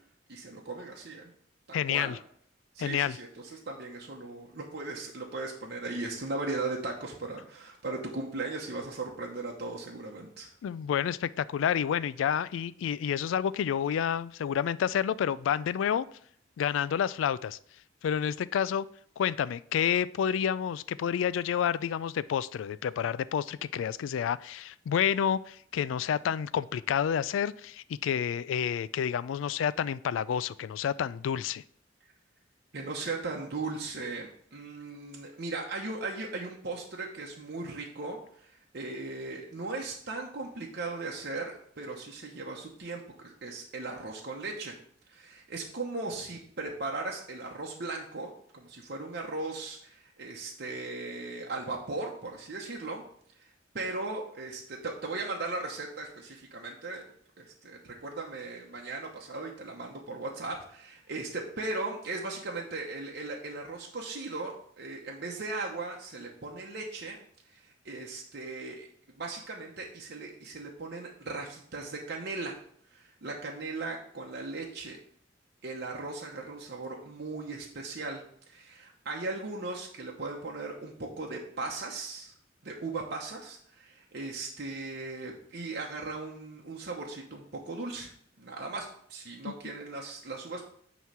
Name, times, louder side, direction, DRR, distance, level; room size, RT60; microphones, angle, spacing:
voice 1, 0.3-1.3 1.7-2.1 2.7-10.5 32.7-44.7 45.1-53.0 53.4-53.5 53.7-57.0 57.4-67.2 67.5-68.9 69.1-72.6 72.9-75.0 75.6-82.3 82.6-88.1 88.4-90.6, right 3 dB, 60° right, -1 dB, 0.9 m, -38 dB
voice 2, 1.7-2.2 2.8-3.2 10.6-16.1 16.6-17.6 18.0-18.9 19.2-31.6 89.4-89.5, left 8 dB, 90° left, 19 dB, 0.3 m, -29 dB
9.3 x 3.1 x 5.5 m, 0.63 s
head